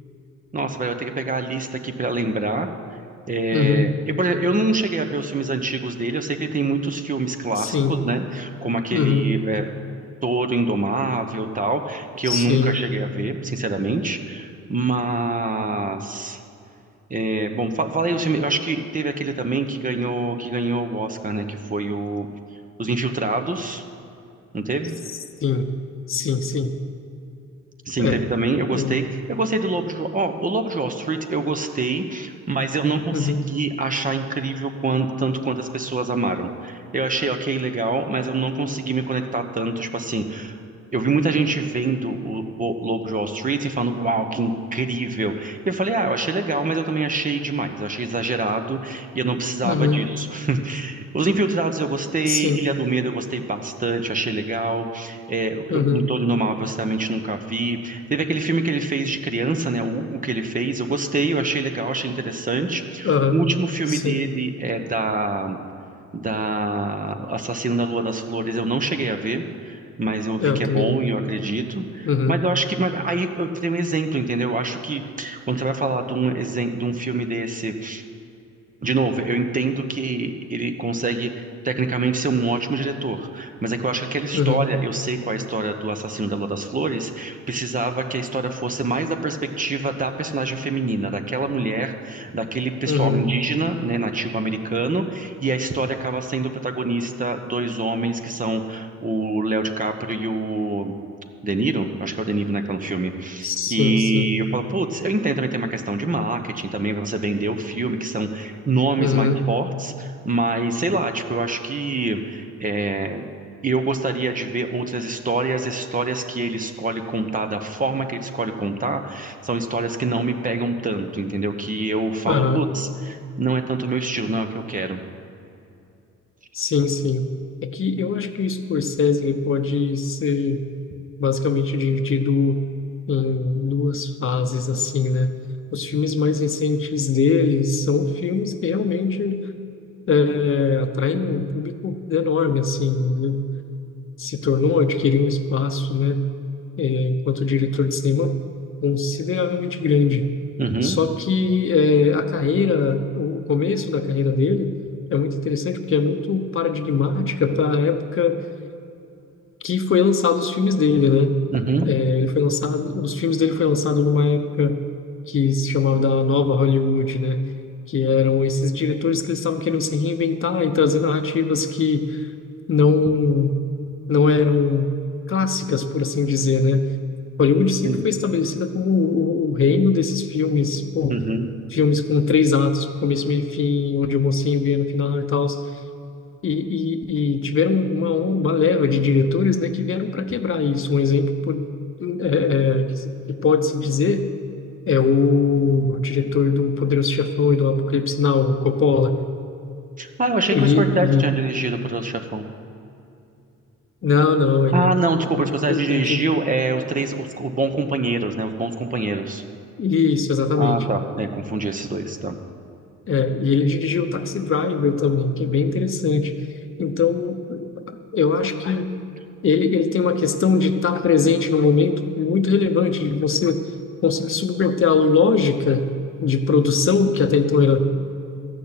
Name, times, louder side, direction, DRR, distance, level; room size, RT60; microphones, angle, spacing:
voice 1, 0.5-2.7 3.3-3.9 4.2-9.7 10.2-16.4 17.1-22.3 22.8-23.8 24.5-24.9 27.9-40.6 40.9-65.6 66.1-78.0 78.8-100.9 101.4-113.3 113.6-125.0 150.6-151.0 161.5-161.9 177.8-178.0 181.1-181.5 200.0-202.5 204.7-209.4 210.5-212.4, right 3 dB, 25° right, 7 dB, 1.0 m, -25 dB
voice 2, 3.5-3.9 7.6-8.0 8.9-9.3 12.3-12.8 25.4-25.6 26.1-26.7 28.0-28.2 28.7-29.0 33.1-33.4 49.6-50.0 52.3-52.6 55.7-56.0 63.0-63.4 63.9-64.2 70.4-71.0 72.0-72.4 84.3-84.6 92.9-93.2 103.4-104.3 109.0-109.4 122.3-122.6 126.5-127.2 127.6-130.6 131.2-132.6 133.1-135.3 135.7-139.4 140.1-143.4 144.2-146.2 146.8-148.3 148.8-150.2 150.8-154.7 155.1-158.4 159.6-161.3 161.8-164.8 165.3-167.4 167.9-172.2 172.7-173.5 174.1-174.9 175.3-176.9 177.4-181.2 181.7-185.6 186.4-191.7 192.0-194.3 194.9-199.1 200.5-201.3 204.0-204.9 205.3-206.3 209.8-210.8 213.1-216.3 216.8-218.9 219.4-223.6 224.0-225.8 226.2-227.8, left 5 dB, 45° left, 7 dB, 0.8 m, -20 dB
13.5 x 6.4 x 8.8 m, 2.7 s
cardioid pair, 90°, 30 cm